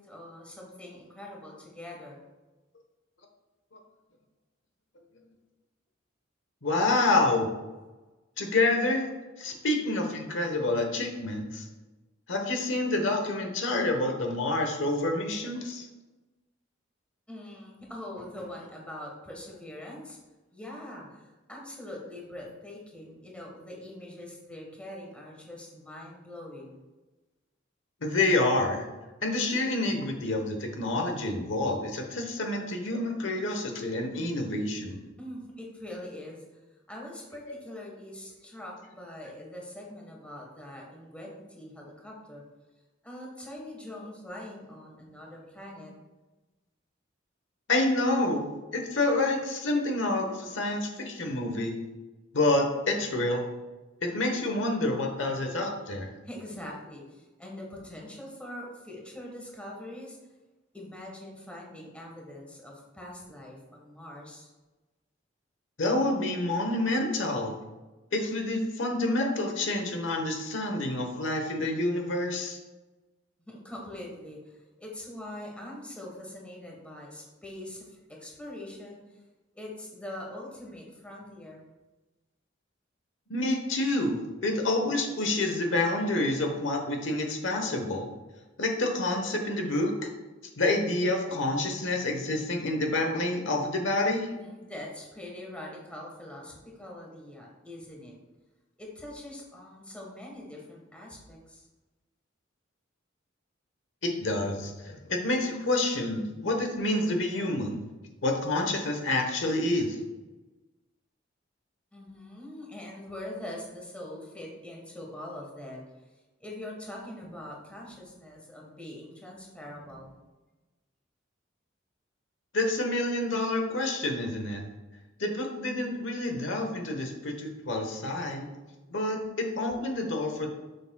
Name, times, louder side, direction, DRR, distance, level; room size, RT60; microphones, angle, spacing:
voice 1, 0.0-2.2 17.3-20.2 20.5-26.8 35.2-36.6 36.9-42.4 43.0-46.0 56.2-60.2 60.7-64.5 73.4-74.5 74.8-79.0 79.5-81.6 94.3-98.1 98.8-101.7 111.9-115.8 116.4-120.1, left 1 dB, 5° left, -2 dB, 1.4 m, -43 dB
voice 2, 6.6-7.5 8.4-9.1 9.4-11.6 12.3-15.9 28.0-28.9 29.2-35.0 47.7-51.7 52.3-53.4 54.0-56.1 65.8-67.5 68.1-72.6 83.3-88.1 88.6-90.1 90.6-94.3 104.0-107.8 108.2-110.0 122.5-124.6 125.2-128.5 128.9-130.5, left 2 dB, 80° left, 3 dB, 1.1 m, -28 dB
7.1 x 6.9 x 2.3 m, 1.1 s
head